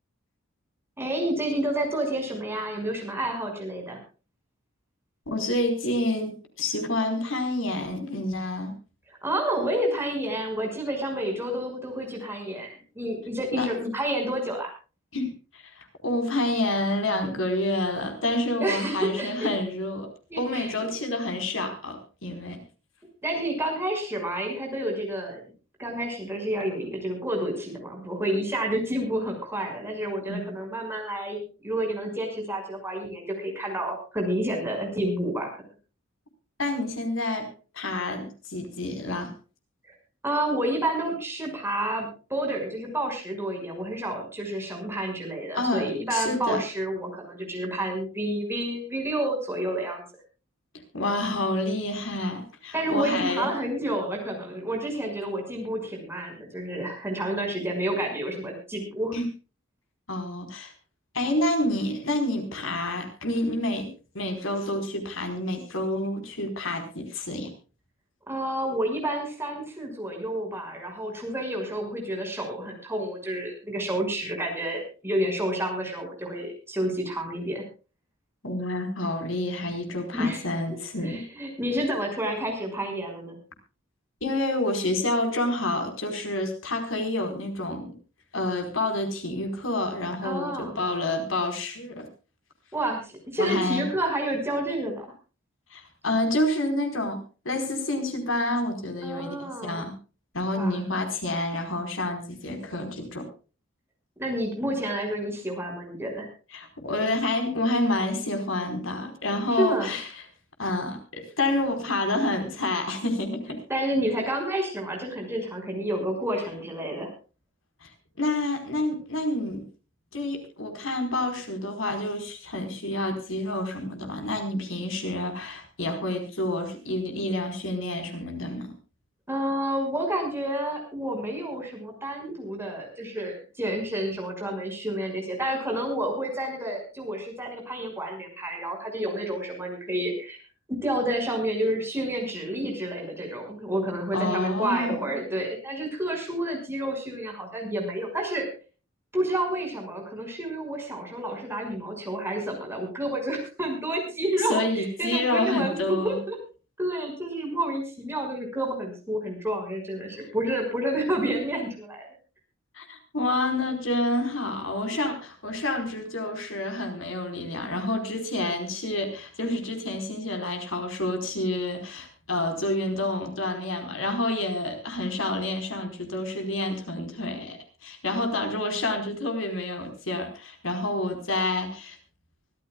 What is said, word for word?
哎，你最近都在做些什么呀？有没有什么爱好之类的？我最近喜欢攀岩，你呢？哦，我也攀岩，我基本上每周都都会去攀岩。你你这你是你那攀岩多久了？我攀岩两个月了，但是我还是很弱。我每周去的很少，因为但是你刚开始嘛，因为它都有这个，刚开始都是要有一个这个过渡期的嘛，不会一下就进步很快的。但是我觉得可能慢慢来，如果你能坚持下去的话，一年就可以看到很明显的进步吧，可能。那你现在爬几级了？啊，我一般都是爬 boulder，就是抱石多一点，我很少就是绳攀之类的，所以一嗯，般是的，抱石我可能就只是攀 V V V 六左右的样子。哇，好厉害！我但是我已经爬了还很久了，可能我之前觉得我进步挺慢的，就是很长一段时间没有感觉有什么进步。哦，哎，那你那你爬，你你每每周都去爬，你每周去爬几次呀？啊，我一般三次左右吧，然后除非有时候会觉得手很痛，就是那个手指感觉有点受伤的时候，我就会休息长一点。哇，好厉害，一周爬三次。你是怎么突然开始攀岩了呢？因为我学校正好就是它可以有那种呃报的体育课，然后我就报啊，了报时。哇，现我现在体育课还还有教这个的呃就是那种类似兴趣班，我觉得有一点啊！像，然后你哇，花钱，然后上几节课这种。那你目前来说你喜欢吗？你觉得我还我还蛮喜欢的，然后是吗？嗯，但是我爬的很菜。但是你才刚开始嘛，这很正常，肯定有个过程之类的。那那那你就我看暴食的话，就很需要肌肉什么的嘛。那你平时也会做力力量训练什么的吗？嗯，我感觉我没有什么单独的，就是健身什么专门训练这些，但是可能我会在那个，就我是在那个攀岩馆里面拍，然后它就有那种什么，你可以吊在上面，就是训练指力之类的这种，我可能会在上面挂一会哦，儿，对。但是特殊的肌肉训练好像也没有，但是不知道为什么，可能是因为我小时候老是打羽毛球还是怎么的，我胳膊就很多肌所肉，以肌真的不肉很是很粗。多。对，就是莫名其妙，就是胳膊很粗很壮，这真的是不是不是特别练出来的。哇，那真好！我上我上肢就是很没有力量，然后之前去就是之前心血来潮说去呃做运动锻炼嘛，然后也很少练上肢，都是练臀腿，然后导致我上肢特别没有劲儿，然后我在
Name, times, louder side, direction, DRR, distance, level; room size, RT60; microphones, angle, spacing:
voice 1, 1.0-4.0 9.2-14.7 18.6-19.5 20.3-20.9 23.2-25.4 25.8-35.5 40.2-50.0 52.7-59.2 68.3-77.6 80.1-80.4 80.7-80.8 81.0-83.4 90.2-90.8 92.7-95.1 99.0-99.8 100.5-100.8 104.2-106.3 109.6-109.9 113.7-117.1 129.3-140.4 140.8-148.5 149.1-156.4 156.8-162.1 164.9-165.1, right 1 dB, 10° right, 2 dB, 6.1 m, -29 dB
voice 2, 5.3-8.8 13.5-13.7 15.1-20.1 20.4-22.6 30.3-30.5 36.6-37.5 37.7-39.3 45.5-46.6 50.9-53.5 59.1-59.3 60.1-60.7 61.1-63.9 64.1-67.5 78.4-81.2 84.2-87.9 88.3-92.1 93.4-93.8 95.7-99.9 100.3-103.3 106.5-110.1 110.6-113.6 117.8-117.9 118.2-119.6 120.1-128.7 144.1-145.1 154.5-156.2 162.7-182.0, left 1 dB, 75° left, 5 dB, 4.8 m, -28 dB
24.5 x 14.5 x 2.4 m, 0.34 s
head